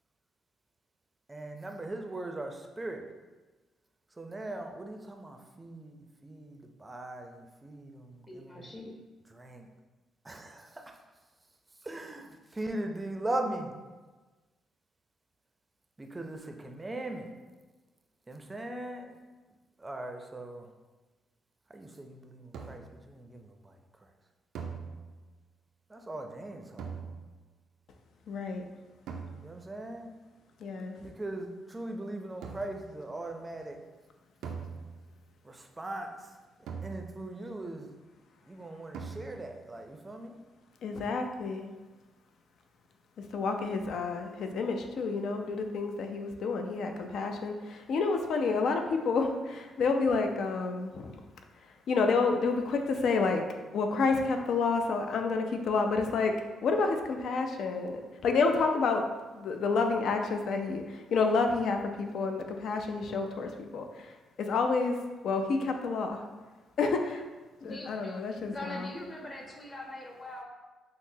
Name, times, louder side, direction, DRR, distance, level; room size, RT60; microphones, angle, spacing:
voice 1, 1.3-3.0 4.2-8.7 9.3-9.7 10.2-11.0 11.8-13.7 16.0-17.3 18.3-19.2 19.8-20.7 21.7-24.1 25.9-27.1 29.4-30.1 30.8-33.8 35.4-36.3 36.6-37.9 38.5-40.4, right 1 dB, 20° right, 4 dB, 0.5 m, -40 dB
voice 2, 8.3-8.9 67.6-70.4, left 1 dB, 35° left, 0 dB, 0.8 m, -42 dB
sound 1, 22.5-23.1 24.5-25.4 26.8-27.6 29.1-29.8 32.4-33.0 34.4-35.3 36.7-37.5 38.9-39.6, right 5 dB, 80° right, 0.4 m, -42 dB
voice 3, 28.3-28.6 30.6-31.0 40.8-41.7 43.2-51.2 51.9-53.4 53.7-56.3 56.6-59.0 59.3-65.0 65.2-66.3 66.8-67.2 67.6-68.9, left 4 dB, 70° left, 5 dB, 0.4 m, -29 dB
5.7 x 2.0 x 2.7 m, 1.2 s
cardioid pair, 80°, 0 cm